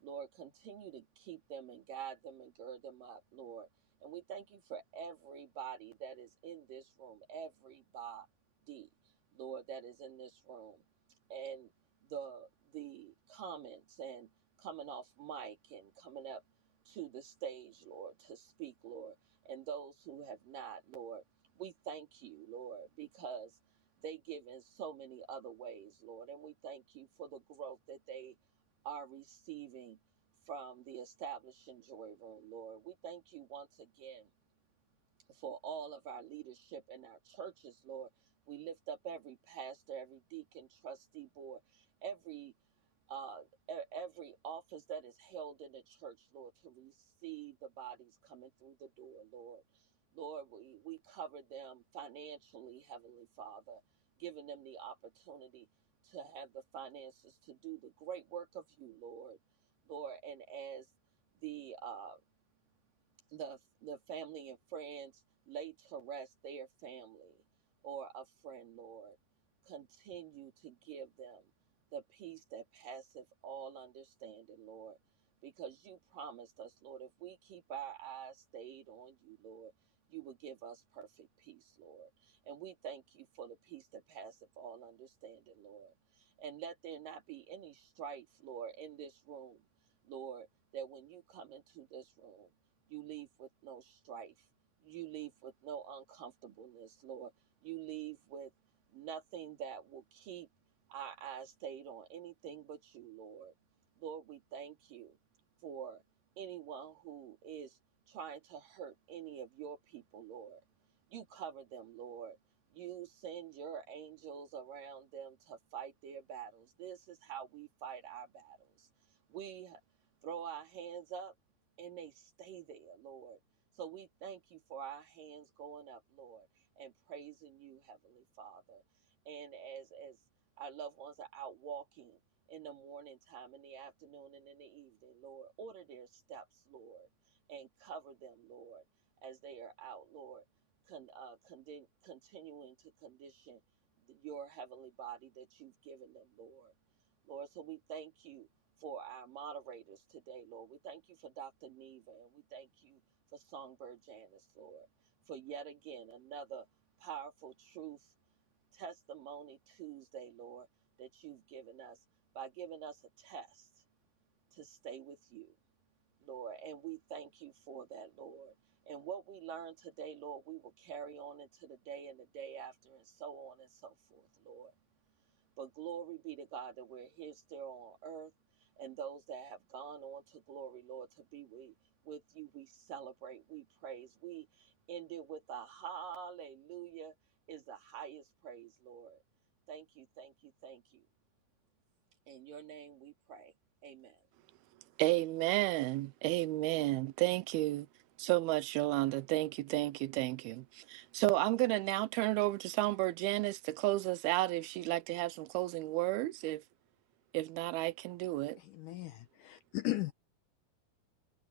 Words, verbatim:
Lord, continue to keep them and guide them and gird them up, Lord. And we thank you for everybody that is in this room, everybody, Lord, that is in this room. And the the comments and coming off mic and coming up to the stage, Lord, to speak, Lord. And those who have not, Lord, we thank you, Lord, because they give in so many other ways, Lord. And we thank you for the growth that they are receiving from the Establishing Joy Room, Lord. We thank you once again for all of our leadership in our churches, Lord. We lift up every pastor, every deacon, trustee board, every uh, every office that is held in the church, Lord, to receive the bodies coming through the door, Lord. Lord, we, we cover them financially, Heavenly Father, giving them the opportunity to have the finances to do the great work of you, Lord. Lord, and as the uh, the the family and friends lay to rest their family or a friend, Lord, continue to give them the peace that passeth all understanding, Lord, because you promised us, Lord, if we keep our eyes stayed on you, Lord, you will give us perfect peace, Lord. And we thank you for the peace that passeth all understanding, Lord. And let there not be any strife, Lord, in this room, Lord, that when you come into this room, you leave with no strife. You leave with no uncomfortableness, Lord. You leave with nothing that will keep our eyes stayed on anything but you, Lord. Lord, we thank you for anyone who is trying to hurt any of your people, Lord. You cover them, Lord. You send your angels around them to fight their battles. This is how we fight our battles. We throw our hands up and they stay there, Lord. So we thank you for our hands going up, Lord, and praising you, Heavenly Father. And as as our loved ones are out walking in the morning time, in the afternoon, and in the evening, Lord, order their steps, Lord, and cover them, Lord, as they are out, Lord, con, uh, con- continuing to condition your heavenly body that you've given them, Lord. Lord, so we thank you for our moderators today, Lord. We thank you for Doctor Neva, and we thank you for Songbird Janice, Lord, for yet again another powerful truth testimony Tuesday, Lord, that you've given us by giving us a test to stay with you, Lord. And we thank you for that, Lord. And what we learned today, Lord, we will carry on into the day and the day after and so on and so forth, Lord. But glory be to God that we're here still on earth, and those that have gone on to glory, Lord, to be with, with you, we celebrate, we praise. We end it with a hallelujah is the highest praise, Lord. Thank you, thank you, thank you. In your name we pray. Amen. Amen. Amen. Thank you so much, Yolanda. Thank you, thank you, thank you. So I'm going to now turn it over to Songbird Janice to close us out if she'd like to have some closing words. If if not, I can do it. Amen.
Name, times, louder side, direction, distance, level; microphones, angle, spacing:
voice 1, 0.0-3.7 4.0-8.3 8.6-8.9 9.3-10.8 11.3-11.7 12.0-14.3 14.6-16.4 16.9-19.2 19.5-21.2 21.6-23.6 24.0-28.4 28.8-30.0 30.5-34.3 35.3-38.1 38.5-42.5 43.1-46.9 47.2-49.6 50.1-53.8 54.2-55.7 56.0-59.4 59.9-60.9 61.4-62.2 63.3-65.1 65.5-67.4 67.8-69.2 69.7-71.5 71.9-75.0 75.4-79.7 80.1-89.6 90.0-90.5 90.7-92.5 92.9-94.3 94.8-97.3 97.6-98.5 98.9-100.5 100.9-103.5 104.0-105.2 105.6-106.0 106.4-107.8 108.1-110.6 111.1-112.4 112.7-118.9 119.3-119.8 120.2-121.3 121.8-123.4 123.8-126.5 126.8-128.8 129.3-130.2 130.6-132.2 132.5-137.1 137.5-138.8 139.2-140.4 140.9-143.6 144.1-146.7 147.3-148.5 148.8-153.0 153.3-154.9 155.3-156.7 157.0-158.1 158.7-160.7 161.0-162.0 162.4-163.7 164.5-165.6 166.2-168.6 168.9-174.7 175.6-178.3 178.6-181.7 182.0-187.1 187.5-189.2 189.7-191.1 192.3-193.5 193.8-194.2, right 8 dB, 65° right, 4.0 m, -47 dB
voice 2, 195.0-197.9 198.2-206.6 207.3-208.6, right 19 dB, 85° right, 2.6 m, -32 dB
voice 3, 208.7-210.1, left 16 dB, 70° left, 2.1 m, -37 dB
omnidirectional pair, 4.4 m